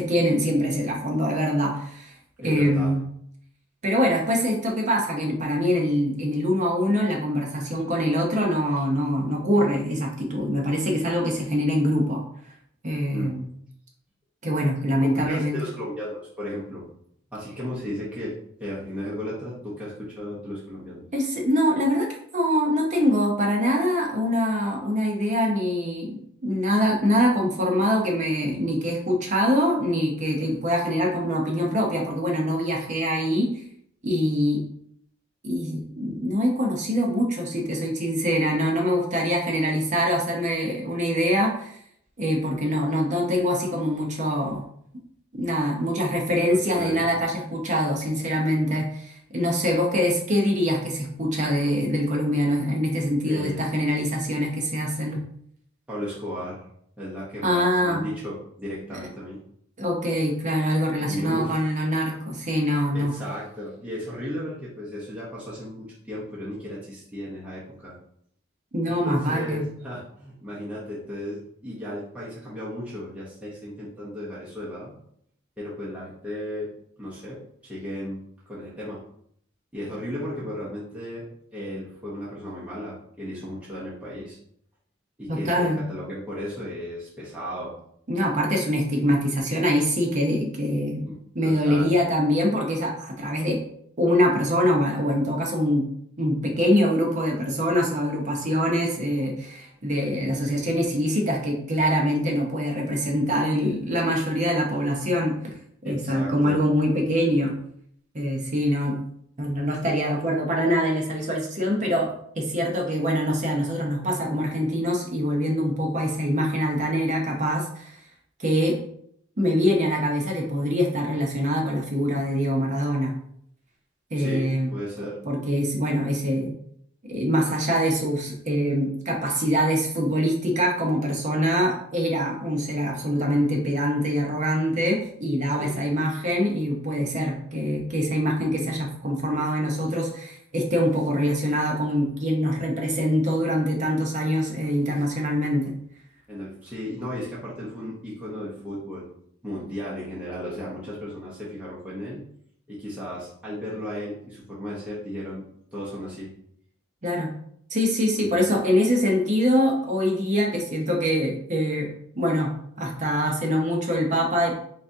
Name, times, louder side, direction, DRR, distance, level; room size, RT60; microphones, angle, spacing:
voice 1, 0.0-2.1 2.4-3.0 3.8-12.2 12.8-13.4 14.4-15.7 21.1-33.5 34.0-34.6 35.4-41.8 42.2-44.6 45.3-55.2 57.4-58.0 59.8-63.1 68.7-69.7 85.3-85.8 88.1-91.0 91.3-93.6 94.0-95.9 96.2-105.3 105.8-107.5 108.1-109.0 109.4-112.1 112.4-118.0 118.4-118.8 119.4-123.1 124.1-124.7 125.2-126.5 127.1-145.7 157.0-157.3 157.7-164.5, equal, 40° right, 0 dB, 0.8 m, -24 dB
voice 2, 2.4-2.9 13.1-13.4 14.9-16.8 17.3-21.0 46.7-47.1 53.2-53.6 55.9-56.6 57.0-59.4 61.0-61.7 62.9-67.9 68.9-75.0 75.6-76.7 77.0-79.0 79.7-81.3 81.5-84.4 85.2-87.7 91.0-92.0 105.8-106.6 124.1-125.2 135.6-135.7 146.3-149.1 149.4-152.3 152.7-156.3 158.1-158.5, equal, 5° right, -9 dB, 1.0 m, -35 dB
3.9 x 3.4 x 2.7 m, 0.67 s
head